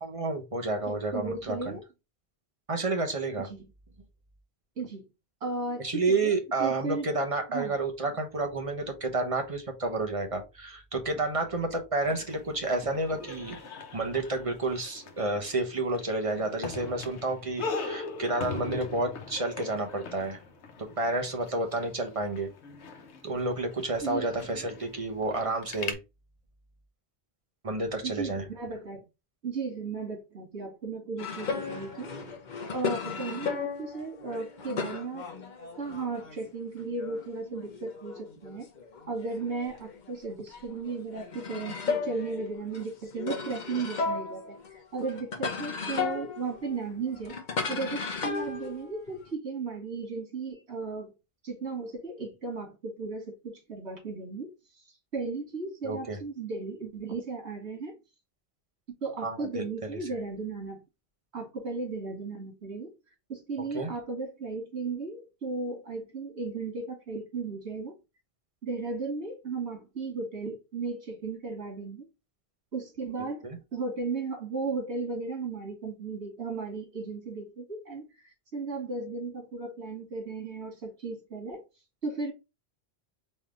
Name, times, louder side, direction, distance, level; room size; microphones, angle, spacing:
voice 1, 0.0-1.8 2.7-3.5 5.8-13.6 13.9-20.4 20.8-22.5 23.2-26.0 27.6-28.4 55.8-56.2 59.2-59.9 63.6-63.9 73.4-73.6, right 2 dB, 30° right, 1.0 m, -30 dB
voice 2, 0.9-1.8 3.4-3.7 4.8-5.1 5.4-6.3 6.6-7.1 7.5-7.8 24.0-24.4 28.0-29.1 29.4-32.1 32.7-35.2 35.8-38.7 39.1-44.6 44.9-47.4 47.7-51.1 51.4-58.0 59.0-60.8 61.3-63.0 63.3-68.0 68.6-72.1 72.7-81.6 82.0-82.3, right 3 dB, 85° right, 2.2 m, -35 dB
sound 1, 12.0-25.9, left 4 dB, 85° left, 1.1 m, -41 dB
sound 2, 31.2-36.5 36.8-40.1 40.5-49.3, left 5 dB, 45° left, 0.9 m, -36 dB
4.2 x 3.4 x 3.6 m
omnidirectional pair, 1.1 m